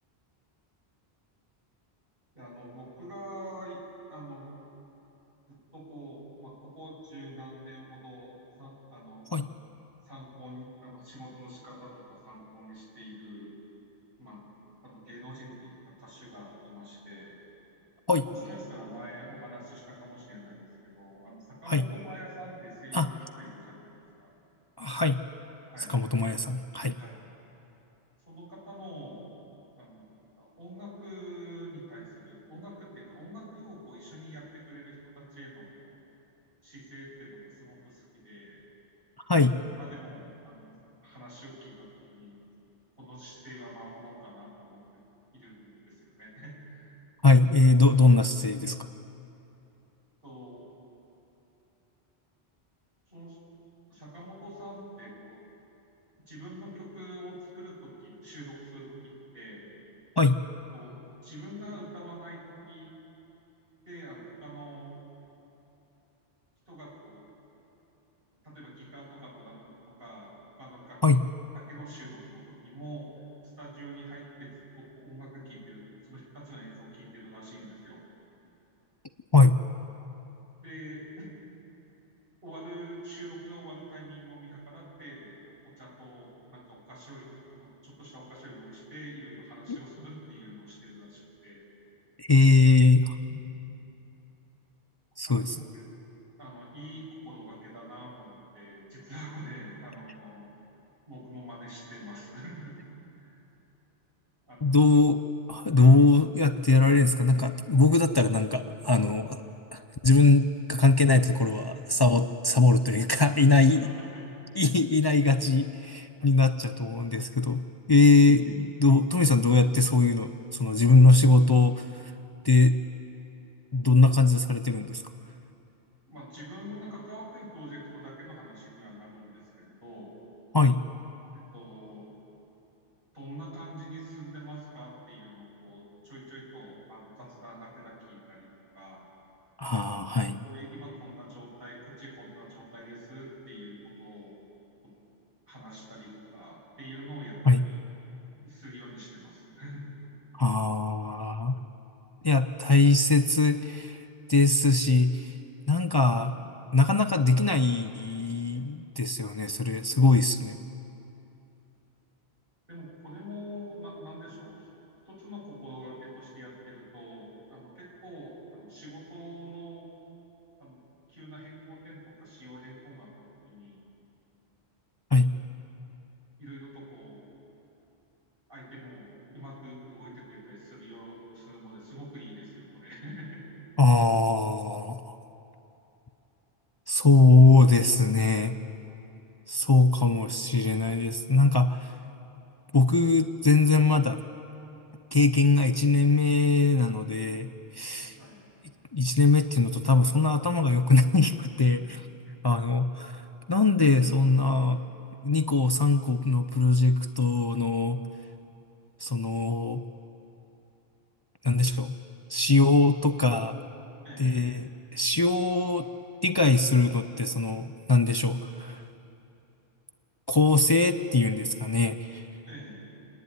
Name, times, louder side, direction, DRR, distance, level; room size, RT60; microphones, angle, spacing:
voice 1, 2.3-3.8 4.1-4.5 5.5-9.3 10.0-13.5 14.2-14.4 14.8-17.4 18.2-23.9 24.2-24.3 25.7-25.9 27.0-27.3 28.3-29.3 29.8-30.1 30.4-36.0 36.6-38.6 39.5-40.7 41.0-42.4 43.0-44.8 45.3-47.0 50.2-50.6 53.1-53.4 53.9-55.4 56.3-59.0 59.3-59.7 60.7-60.9 61.2-62.9 63.9-64.9 66.7-67.3 68.4-70.3 70.6-71.2 71.5-73.2 73.6-74.5 74.8-78.0 80.6-81.4 82.4-91.6 95.3-95.9 96.4-100.5 101.1-102.8 103.2-103.4 104.5-104.8 113.7-114.2 114.5-114.6 126.1-130.1 131.3-132.1 133.1-138.5 138.7-139.1 140.1-144.3 144.8-144.9 145.5-147.8 148.4-149.9 162.7-164.7 165.1-169.9 170.6-170.8 171.1-173.1 173.5-173.8 176.4-177.2 178.5-183.4 198.2-198.4 214.0-214.3 222.5-222.8, equal, 60° right, -6 dB, 6.9 m, -45 dB
voice 2, 24.8-25.2 25.9-26.9 39.3-39.6 47.2-48.8 60.2-60.4 71.0-71.2 79.3-79.6 89.7-89.8 92.2-93.2 95.2-95.6 104.6-105.2 105.5-109.4 109.7-113.9 114.6-117.6 117.9-122.1 122.4-122.8 123.7-125.0 130.5-130.8 139.6-140.4 147.5-147.6 150.4-151.6 152.2-154.0 154.3-155.3 155.7-156.4 156.7-160.6 175.1-175.3 183.8-185.2 186.9-188.6 189.5-191.9 192.7-194.2 195.1-198.2 198.9-202.1 202.4-203.2 203.5-204.8 205.2-208.0 209.0-209.8 211.4-211.9 212.3-213.6 214.2-215.9 216.2-218.8 220.3-222.2, left 3 dB, 40° left, 8 dB, 0.3 m, -22 dB
29.0 x 10.5 x 9.5 m, 3.0 s
omnidirectional pair, 1.1 m